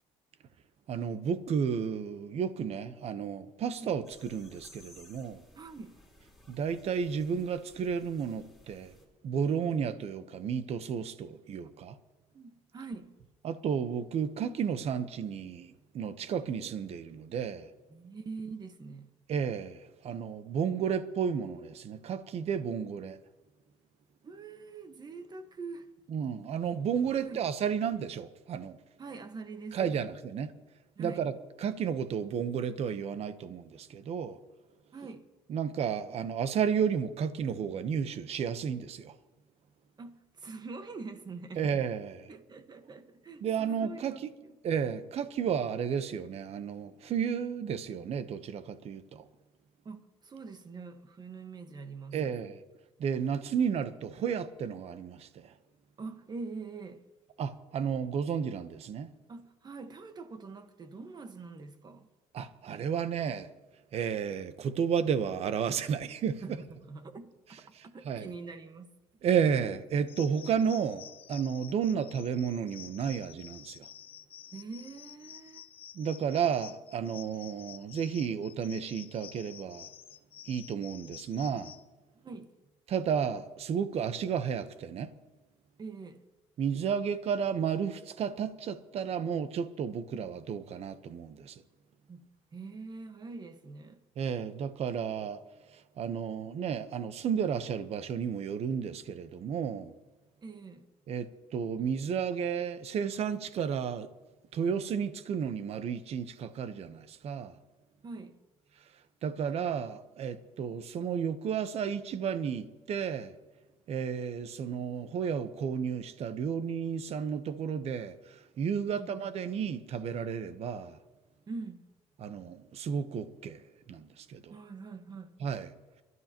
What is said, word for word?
あの、僕、よくね、あの、パスタを作るんですけれども、大体自分が作れるものって、ボローニャというか、ミートソースというか、はい。あと僕、牡蠣の産地に、の近くに住んでいるので、えー、いいですね。ええあの、ボンゴレっぽいものですね。牡蠣でボンゴレ。えー、贅沢。うん、あの、ボンゴレってアサリなんでしょあの、はい、アサリです。貝じゃなくてね。だはい。から、牡蠣のことをボンゴレとは言わないと思うんですけど、はい。なんか、あの、アサリよりも牡蠣の方が入手しやすいんですよ。あ、すごいですね。ええで、あの、すごい。牡蠣、ええ牡蠣はあれですよね。あの、冬ですよね。どちらかというと。あ、そうですね。冬のイメージあります。ええで、夏になるとホヤってのがありまして。あ、ええええええ。あ、あの、ご存知なんですね。あ、はい。食べたことなくてどんな味なんですか？あ、あれはね、えー言葉では表せない。は気い。になります。えええっと、他の、あの、どんな食べ物にもない味なんですよ。ええ。だから、あの、ぜひお試しいただければいいと思うんですが、はい。ただ、すごく足が速くてね、ええ。水揚げから丸ふつか経っちゃったらもうちょっと僕らはどうかなと思うんです。ええ、早いですね。ええだから、あのね、あの住んでらっしゃる場所にもよるんですけれども、ええ。えっと、水揚げ、生産地から豊洲に着くのに丸一日かかるじゃないですか。はい。だから、えっと、その翌朝市場に行って、えーそのホヤを購入した料理人さんのところで夕方までに食べられれば、うん。あの、すごく OK なんですけど。はいはいはい。はい。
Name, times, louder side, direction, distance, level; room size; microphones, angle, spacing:
voice 1, 0.9-5.4 6.5-9.0 9.2-12.0 13.4-17.7 19.3-23.2 26.1-28.8 29.7-30.5 31.0-31.3 31.6-34.4 35.5-39.2 41.6-42.3 43.4-44.3 44.6-49.3 52.1-52.6 53.0-55.5 57.4-59.1 62.3-63.5 63.9-66.4 67.7-68.3 69.2-73.9 75.9-79.9 80.5-81.7 82.9-85.1 86.6-91.6 94.2-95.4 95.7-99.9 101.1-104.1 104.5-107.5 109.2-113.3 113.9-121.0 122.2-124.6 125.4-125.7, right 7 dB, 50° right, 1.0 m, -32 dB
sound 1, 4.0-9.1, left 1 dB, ahead, 4.2 m, -58 dB
voice 2, 5.5-5.9 11.6-11.7 12.3-13.1 17.9-19.1 24.2-25.9 27.1-27.4 29.0-30.0 31.0-31.3 34.9-35.3 40.0-41.7 42.3-44.5 49.8-52.3 56.0-57.0 59.3-62.1 66.4-68.9 74.5-75.6 82.1-82.5 85.8-86.2 92.1-92.2 92.5-94.0 100.4-100.9 108.0-108.4 118.9-119.1 121.5-121.9 124.5-125.4, right 4 dB, 30° right, 1.5 m, -44 dB
sound 2, 70.1-81.8, left 9 dB, 45° left, 0.9 m, -50 dB
25.5 x 12.5 x 3.0 m
cardioid pair, 100°, 14 cm